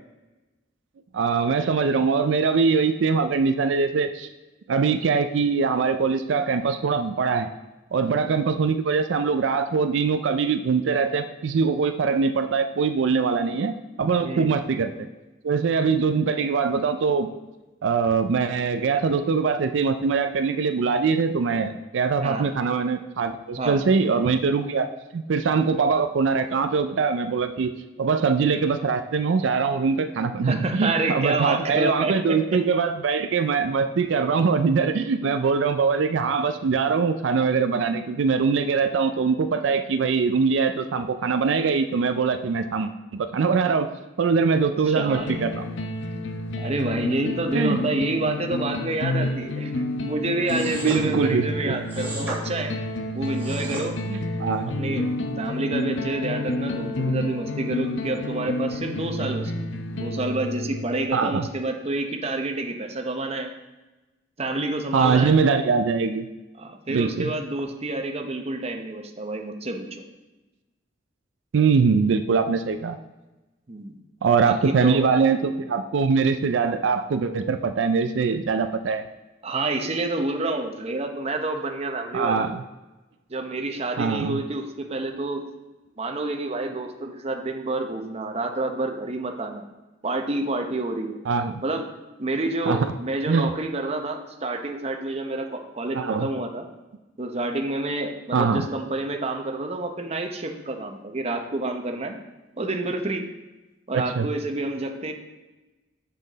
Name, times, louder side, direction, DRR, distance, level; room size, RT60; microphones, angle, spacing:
voice 1, 1.1-4.3 4.7-7.5 7.9-15.1 15.4-17.3 17.8-27.7 28.0-43.9 44.2-45.7 47.5-47.8 50.7-51.7 54.1-54.7 61.1-61.5 64.9-66.3 66.9-67.3 71.5-73.0 74.2-79.0 82.1-82.6 84.0-84.4 91.3-91.6 92.7-92.9 93.3-93.5 95.9-96.3 98.3-98.6 103.9-104.3, right 5 dB, 75° right, 9 dB, 0.4 m, -22 dB
voice 2, 14.2-14.5 22.2-22.5 23.6-23.8 30.4-32.6 44.6-45.3 46.6-49.7 50.0-52.7 53.1-53.9 54.8-55.0 55.4-63.5 64.4-65.3 66.6-70.0 73.7-73.9 74.4-75.1 79.4-82.5 83.3-85.4 86.0-89.7 90.0-91.2 91.6-91.8 92.2-96.7 97.2-102.2 102.6-103.2 103.9-105.1, right 2 dB, 35° right, 4 dB, 0.7 m, -28 dB
sound 1, 45.1-61.1, left 1 dB, 75° left, 0.6 m, -30 dB
sound 2, 50.5-51.0 51.9-52.4 53.2-53.9, right 1 dB, 10° right, 1.7 m, -34 dB
7.4 x 5.8 x 3.9 m, 1.1 s
head